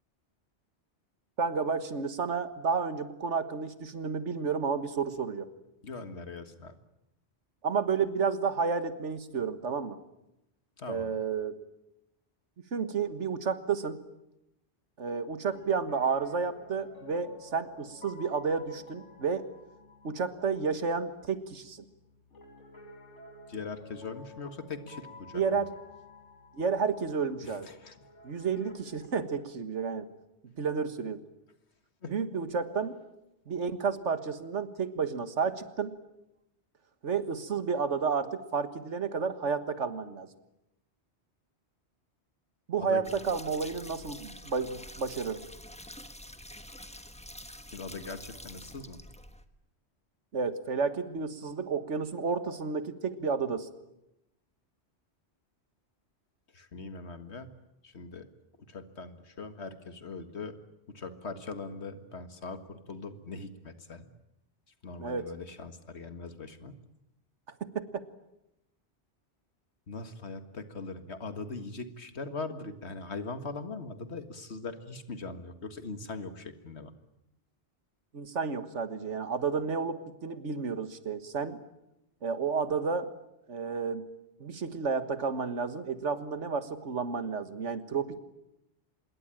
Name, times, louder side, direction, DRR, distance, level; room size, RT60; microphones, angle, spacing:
voice 1, 1.4-5.5 7.6-10.0 10.9-11.6 12.7-14.0 15.0-19.5 20.0-21.9 25.3-25.7 26.5-27.7 28.2-30.1 30.6-31.2 32.1-33.0 33.5-35.9 37.0-40.3 42.7-45.5 50.3-53.7 65.0-65.3 67.5-67.6 67.9-68.0 78.1-81.6 82.2-83.1 83.5-84.1 84.4-88.3, right 5 dB, 85° right, 11 dB, 1.8 m, -31 dB
voice 2, 5.8-6.7 10.8-11.1 23.5-25.3 27.4-27.5 27.8-27.9 32.0-32.1 42.8-43.0 47.7-49.0 56.5-57.5 57.8-58.3 58.7-60.6 60.9-64.1 64.8-66.7 69.9-76.9, left 3 dB, 70° left, 9 dB, 2.0 m, -41 dB
Piano, 15.4-29.2, left 3 dB, 85° left, 3.0 m, -52 dB
sound 1, 43.0-49.5, left 1 dB, 5° left, 1.3 m, -47 dB
26.0 x 21.5 x 9.0 m, 0.88 s
omnidirectional pair, 1.2 m